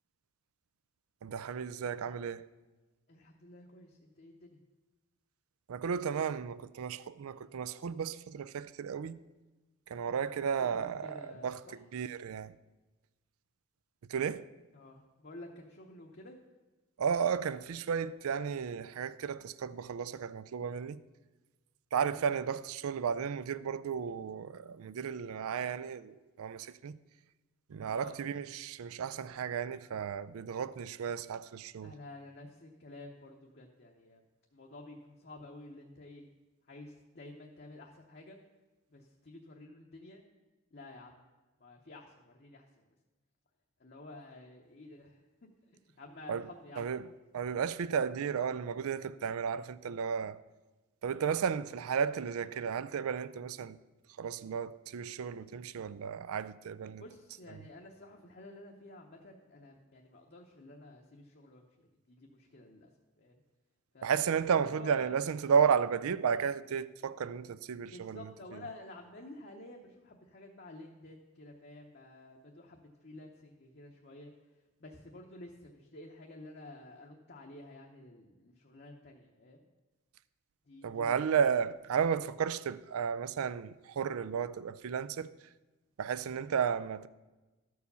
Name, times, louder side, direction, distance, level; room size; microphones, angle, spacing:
voice 1, 1.2-2.5 5.7-9.2 9.9-12.5 14.1-14.5 17.0-21.0 21.9-27.0 27.7-31.9 46.3-46.5 46.8-47.1 47.3-50.4 51.0-53.8 54.2-57.0 64.0-68.6 80.8-85.3 86.0-87.1, right 7 dB, 75° right, 0.4 m, -33 dB
voice 2, 3.1-4.6 10.6-11.8 14.7-16.4 22.0-22.2 27.8-28.2 31.8-34.2 34.5-36.3 36.7-38.4 38.9-40.2 40.7-41.2 41.6-42.7 43.8-45.2 45.7-46.9 57.0-61.7 62.1-62.9 63.2-63.4 63.9-65.2 67.9-74.3 74.8-79.6 80.7-81.1 81.3-81.5, left 2 dB, 45° left, 0.8 m, -51 dB
13.0 x 4.8 x 6.8 m
head